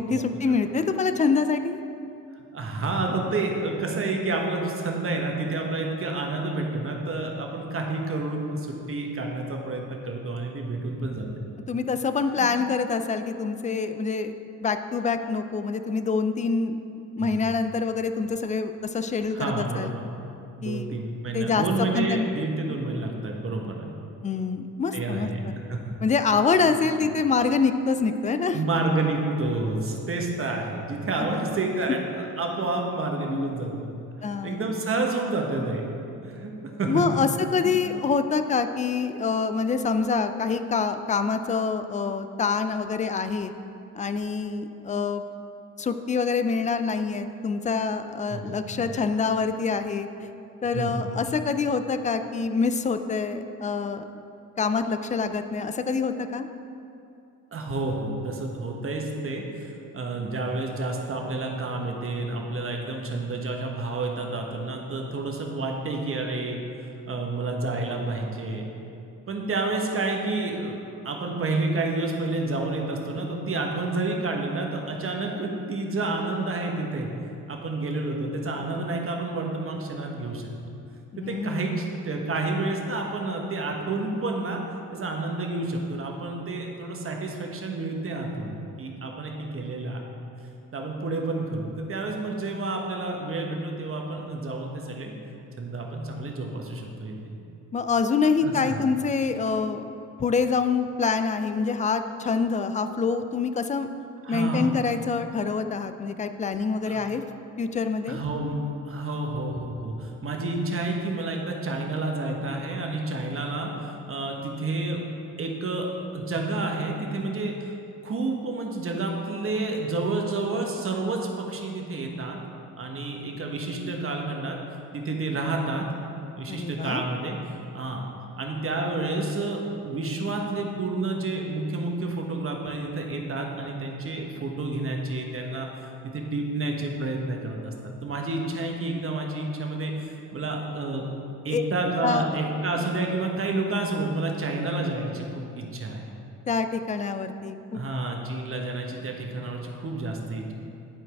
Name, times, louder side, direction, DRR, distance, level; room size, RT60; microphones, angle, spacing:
voice 1, 0.0-1.8 11.7-14.3 14.6-16.8 17.2-19.9 20.6-21.0 21.3-22.3 24.2-25.5 26.0-28.6 31.1-31.5 33.3-33.7 34.2-34.7 36.9-43.5 43.9-45.2 45.8-50.1 50.6-54.0 54.6-56.5 81.1-81.8 97.7-99.9 100.2-103.9 104.3-107.2 107.6-108.2 126.5-127.0 141.5-141.6 142.0-142.4 146.5-147.8, left 5 dB, 20° left, 9 dB, 0.4 m, -26 dB
voice 2, 2.5-11.3 12.3-12.5 17.2-17.4 19.3-19.9 20.6-23.9 24.9-25.4 25.8-25.9 26.6-26.7 28.5-33.9 34.4-35.8 36.2-36.5 36.8-36.9 37.6-37.7 48.3-48.8 50.7-51.1 57.5-59.6 59.9-66.6 67.1-68.7 69.3-70.8 71.0-77.1 77.5-80.4 81.2-84.6 84.9-90.1 90.7-95.1 95.6-97.3 98.4-98.8 104.2-104.7 106.8-107.1 108.1-108.6 108.8-115.0 115.4-115.9 116.1-117.7 118.0-122.4 122.8-124.6 124.9-125.8 126.3-127.4 127.7-128.1 128.4-135.7 136.0-141.1 141.4-146.1 147.7-150.5, right 2 dB, 35° right, 1 dB, 1.2 m, -29 dB
10.5 x 4.4 x 3.5 m, 2.7 s
supercardioid pair, 70°, 36 cm